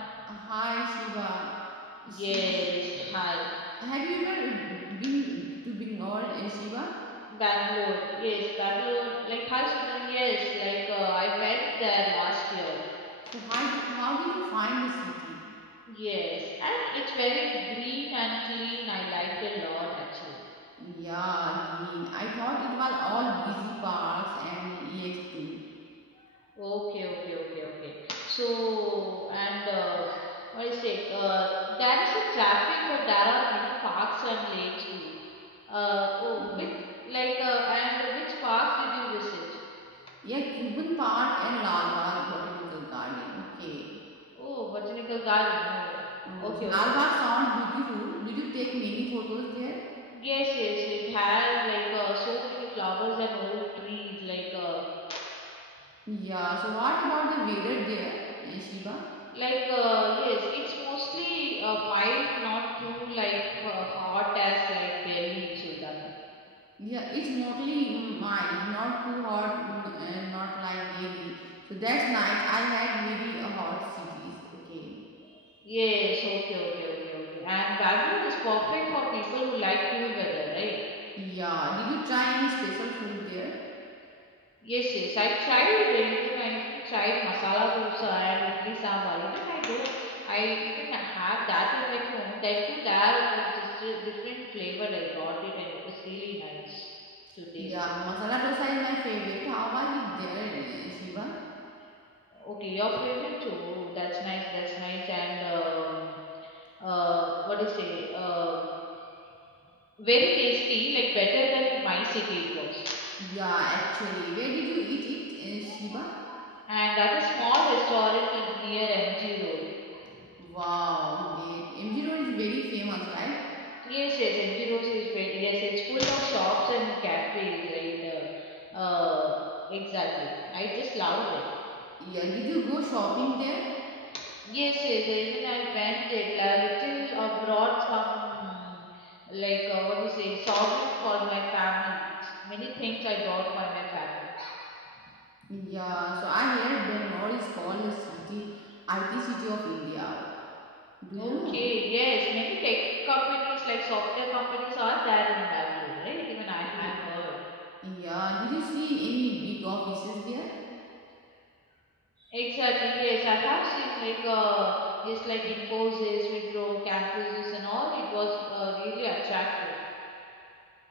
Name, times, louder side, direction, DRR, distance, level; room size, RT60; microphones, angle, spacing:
voice 1, 0.3-1.5 2.0-2.6 3.8-6.9 13.3-15.4 20.8-25.6 36.4-36.7 40.2-43.8 46.3-49.8 56.1-59.0 66.8-74.4 74.7-74.9 81.2-83.6 97.6-101.3 113.2-116.1 120.4-123.4 132.0-133.7 145.5-150.2 151.0-151.7 156.7-156.9 157.8-160.5 165.4-165.5, right 1 dB, 20° right, -4 dB, 1.1 m, -31 dB
voice 2, 2.1-3.5 7.3-12.9 13.3-13.4 15.9-20.4 26.2-26.3 26.6-35.2 35.7-36.7 37.0-39.4 44.4-46.0 46.4-46.8 50.1-54.8 55.1-55.2 59.3-66.1 73.5-73.6 75.6-80.8 84.6-96.9 97.4-97.8 102.3-106.2 106.8-108.7 110.0-112.9 115.6-116.4 116.7-119.7 121.9-122.0 123.7-129.4 129.7-131.4 133.1-133.3 134.5-144.6 151.2-152.8 153.1-157.3 162.3-169.8, left 1 dB, 25° left, -3 dB, 0.9 m, -29 dB
10.5 x 4.2 x 5.2 m, 2.5 s
head